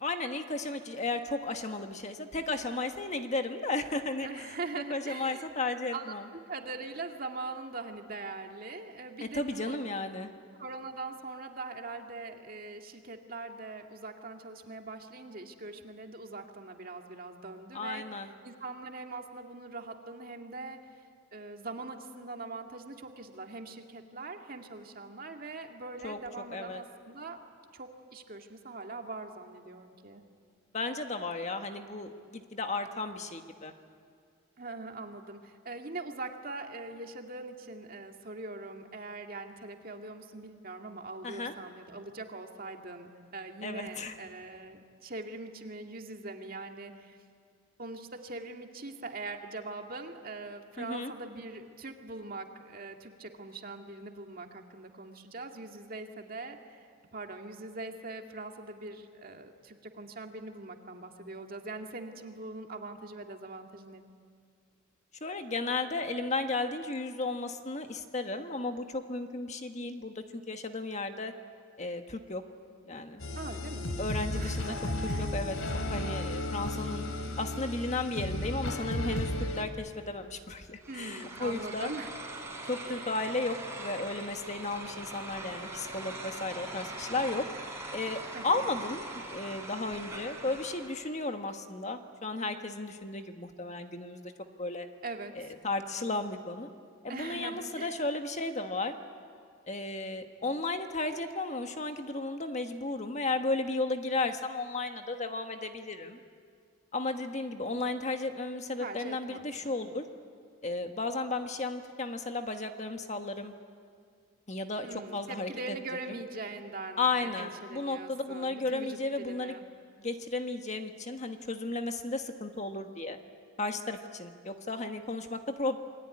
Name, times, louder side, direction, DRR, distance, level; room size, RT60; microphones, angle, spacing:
voice 1, 0.0-4.5 4.9-6.3 9.2-10.3 17.7-18.3 26.0-26.2 26.5-26.8 30.7-33.7 41.2-41.5 43.6-44.2 50.8-51.1 65.2-71.3 71.8-72.4 72.9-73.2 74.0-74.7 75.0-75.6 75.9-77.1 77.4-81.9 82.7-87.4 87.9-94.2 94.6-94.9 95.3-96.7 97.0-98.9 99.7-106.2 106.9-110.1 110.6-113.5 114.5-115.5 116.1-116.2 117.0-119.6 120.0-123.2 123.6-125.8, left 3 dB, 35° left, 6 dB, 1.4 m, -34 dB
voice 2, 4.2-5.5 5.9-6.1 6.5-9.8 10.6-18.0 18.4-27.4 27.7-30.2 34.6-47.2 47.8-64.1 73.4-73.9 74.3-75.3 80.9-82.1 82.9-83.1 88.3-88.7 95.0-95.5 97.1-98.0 108.8-109.7 114.8-119.6, right 3 dB, 45° right, 4 dB, 2.0 m, -42 dB
sound 1, 73.2-79.7, left 1 dB, 90° left, 2.7 m, -34 dB
sound 2, 80.8-91.1, right 2 dB, 15° right, 3.5 m, -42 dB
28.0 x 21.5 x 9.7 m, 2.1 s
head